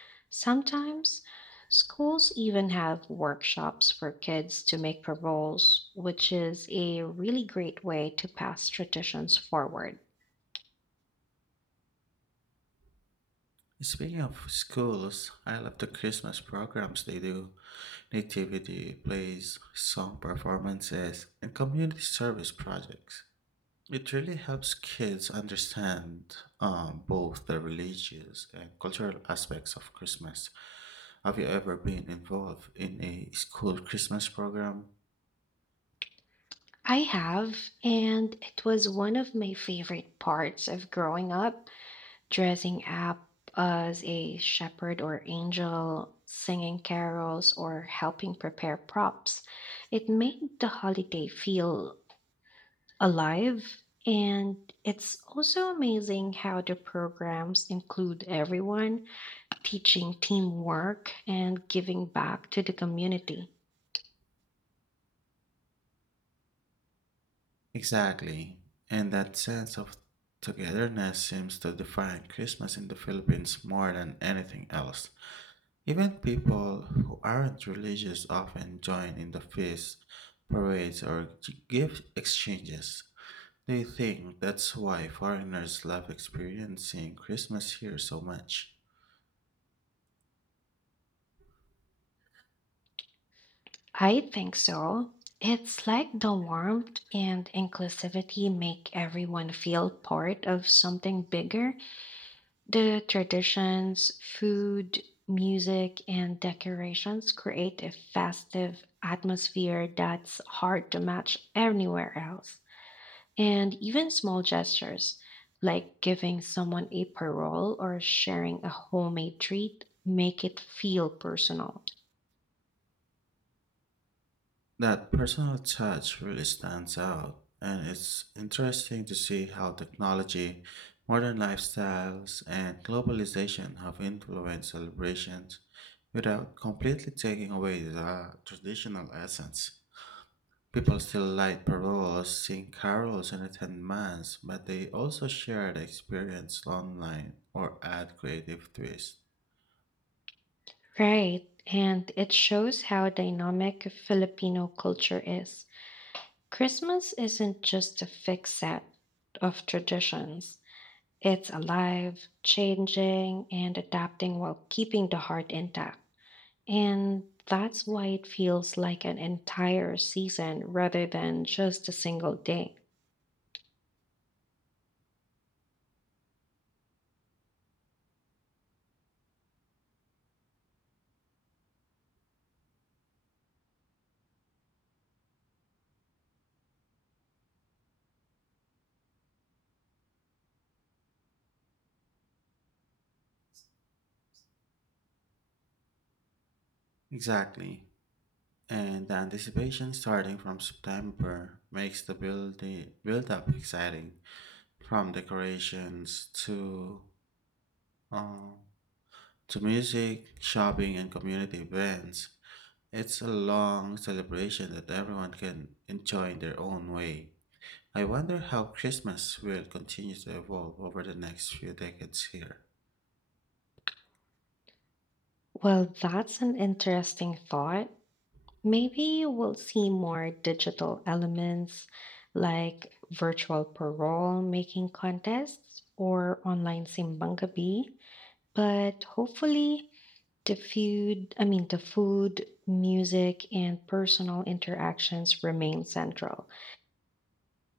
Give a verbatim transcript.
Sometimes schools even have workshops for kids to make paroles, which is a really great way to pass traditions forward. Speaking of schools, I love the Christmas programs they do: nativity plays, song performances, and community service projects. It really helps kids understand um, both the religious and cultural aspects of Christmas. Have you ever been involved in a school Christmas program? I have, and it was one of my favorite parts of growing up, dressing up as a shepherd or angel, singing carols, or helping prepare props. It made the holiday feel alive. And it's also amazing how the programs include everyone, teaching teamwork and giving back to the community. Exactly. And that sense of togetherness seems to define Christmas in the Philippines more than anything else. Even people who aren't religious often join in the feasts, parades, or g- gift exchanges. Do you think that's why foreigners love experiencing Christmas here so much? I think so. It's like the warmth and inclusivity make everyone feel part of something bigger. The traditions, food, music, and decorations create a festive atmosphere that's hard to match anywhere else. And even small gestures, like giving someone a parole or sharing a homemade treat, make it feel personal. That personal touch really stands out, and it's interesting to see how technology, modern lifestyles, and globalization have influenced celebrations without completely taking away the traditional essence. People still light paroles, sing carols, and attend mass, but they also share the experience online or add creative twists. Right. And it shows how dynamic Filipino culture is. Christmas isn't just a fixed set of traditions, it's alive, changing, and adapting while keeping the heart intact. And that's why it feels like an entire season rather than just a single day. Exactly. And the anticipation starting from September makes the build, build up exciting, from decorations to uh, to music, shopping, and community events. It's a long celebration that everyone can enjoy in their own way. I wonder how Christmas will continue to evolve over the next few decades here. Well, that's an interesting thought. Maybe we'll see more digital elements like virtual parole making contests or online simbangabi, but hopefully the food, I mean the food, music and personal interactions remain central.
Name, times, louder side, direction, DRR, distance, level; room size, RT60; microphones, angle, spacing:
voice 1, 0.0-9.9 36.8-43.1 43.5-51.9 53.0-54.6 54.8-63.5 93.9-95.1 95.4-96.8 97.1-102.4 102.7-105.0 105.3-119.7 120.1-121.7 150.9-151.4 151.7-158.8 159.4-160.9 161.2-165.9 166.3-172.7 225.6-227.9 228.6-232.7 233.1-238.3 238.6-240.1 240.5-246.8, left 1 dB, 5° left, 11 dB, 0.5 m, -30 dB
voice 2, 13.8-23.2 23.9-34.8 67.7-68.6 68.9-69.9 70.4-75.5 75.9-88.7 124.8-127.3 127.6-140.2 140.7-149.1 197.1-197.8 198.7-207.0 208.1-208.6 209.1-217.3 217.6-222.6, right 4 dB, 50° right, 10 dB, 0.8 m, -34 dB
17.0 x 8.9 x 2.5 m, 0.39 s
head